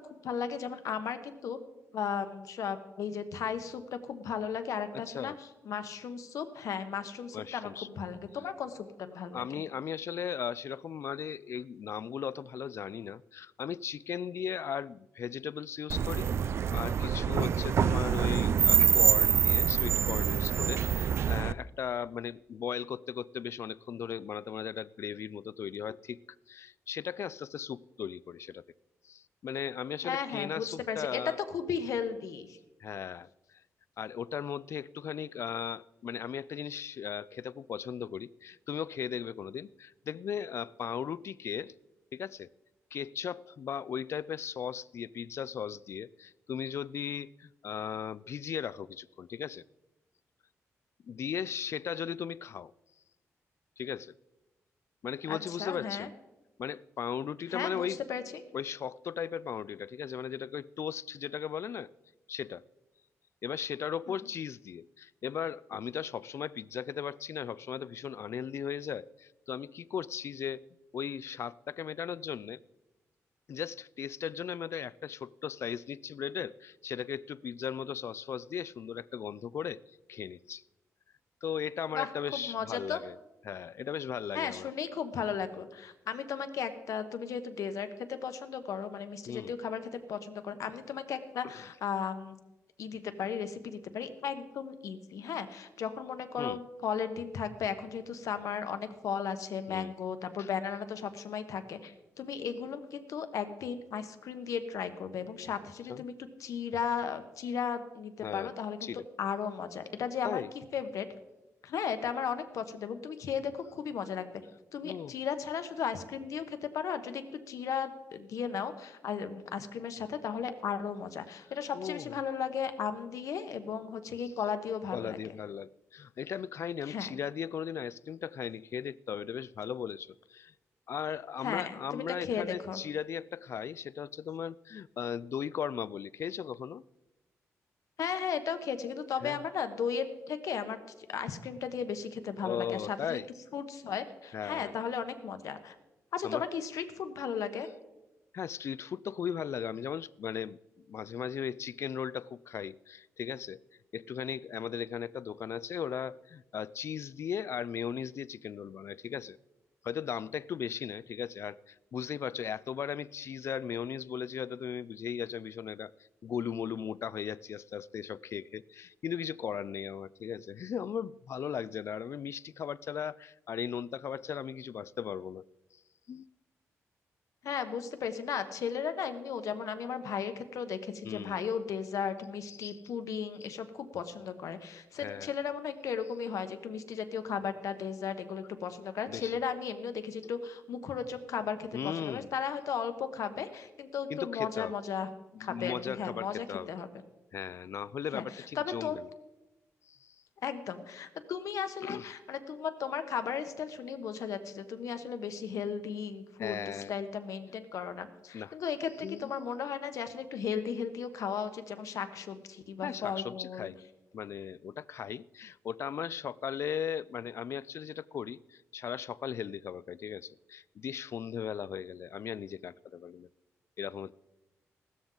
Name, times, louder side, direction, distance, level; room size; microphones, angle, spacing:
voice 1, 0.1-1.6 1.9-9.6 30.0-32.6 55.2-56.1 57.5-58.4 64.1-64.2 81.9-83.0 84.3-92.4 92.8-108.9 109.2-110.4 110.7-111.1 111.6-114.3 114.7-125.2 126.8-127.1 131.4-132.8 138.0-143.2 143.5-145.7 146.1-147.7 177.4-195.1 195.4-196.9 198.1-199.0 200.4-213.7, left 7 dB, 85° left, 1.2 m, -36 dB
voice 2, 4.9-5.4 7.3-7.9 9.3-26.2 26.5-28.6 29.0-31.4 32.8-33.6 34.0-41.7 42.1-42.5 42.9-49.7 51.1-52.7 53.8-54.1 55.0-56.1 56.6-58.0 58.5-61.9 62.3-62.6 63.4-70.7 70.9-72.6 73.5-80.6 81.4-83.2 83.4-84.7 89.3-89.5 91.4-91.7 96.4-96.6 99.7-99.9 100.4-100.5 105.9-106.0 108.2-108.6 108.8-109.1 110.2-110.5 114.8-115.1 121.7-122.2 124.9-130.5 130.9-136.8 139.2-139.4 142.4-143.3 144.3-144.7 146.2-146.4 148.3-150.6 150.9-153.6 153.9-159.4 159.8-165.9 166.2-175.5 176.1-176.3 181.0-181.4 182.5-182.8 185.0-185.3 189.1-189.4 191.7-192.3 194.1-194.7 195.3-196.7 197.3-199.1 199.9-200.2 201.8-202.1 206.4-206.9 208.3-208.6 209.0-209.3 212.8-213.8 214.1-223.3 223.8-224.1, left 8 dB, 55° left, 0.3 m, -37 dB
sound 1, 15.9-21.5, right 8 dB, 55° right, 0.3 m, -26 dB
16.0 x 13.0 x 3.9 m
wide cardioid pair, 150°, 5 cm